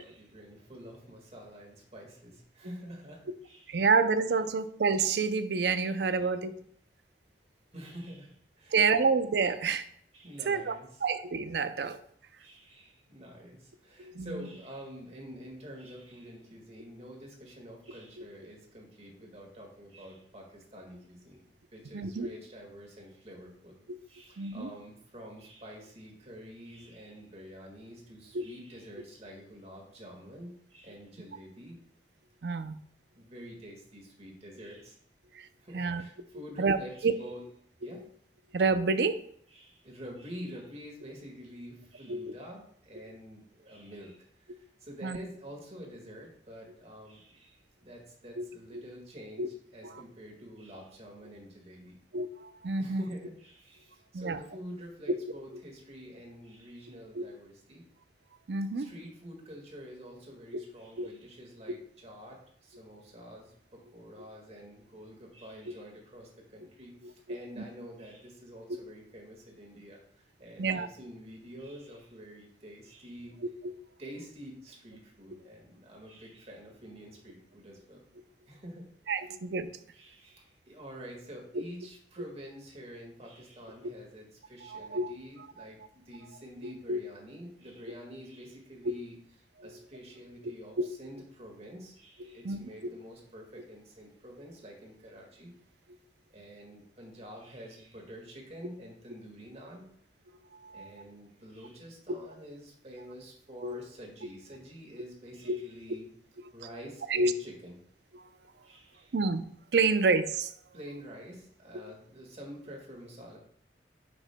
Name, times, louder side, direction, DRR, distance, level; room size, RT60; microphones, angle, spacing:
voice 1, 0.0-3.9 5.8-5.9 6.2-6.3 7.7-9.0 10.1-10.9 12.4-21.4 21.7-23.8 24.0-31.8 33.1-35.0 35.5-37.4 37.8-38.0 39.5-52.0 52.8-57.8 58.7-73.4 74.0-78.0 78.5-79.2 79.9-89.2 89.6-95.5 96.3-99.9 100.7-106.1 106.5-107.7 108.6-109.1 110.7-113.4, equal, 35° right, 0 dB, 1.7 m, -48 dB
voice 2, 3.7-6.6 8.7-9.9 10.5-10.7 11.0-12.0 14.0-14.5 21.9-22.3 24.4-24.7 28.3-28.4 32.4-32.8 35.3-35.5 35.7-36.0 36.6-36.8 37.0-37.1 38.5-39.2 42.1-42.3 45.0-45.2 48.4-48.5 48.7-48.8 49.4-49.5 49.8-49.9 52.1-53.0 54.1-54.4 57.2-57.3 58.5-58.9 60.5-60.6 61.0-61.1 67.3-67.6 70.6-70.9 79.1-79.7 82.2-82.3 84.6-85.1 86.9-87.0 90.8-90.9 92.4-92.6 100.5-100.9 103.6-103.8 105.5-105.6 107.1-107.3 108.1-108.2 109.1-110.5, right 4 dB, 75° right, 11 dB, 0.5 m, -28 dB
8.9 x 6.1 x 2.2 m, 0.63 s
head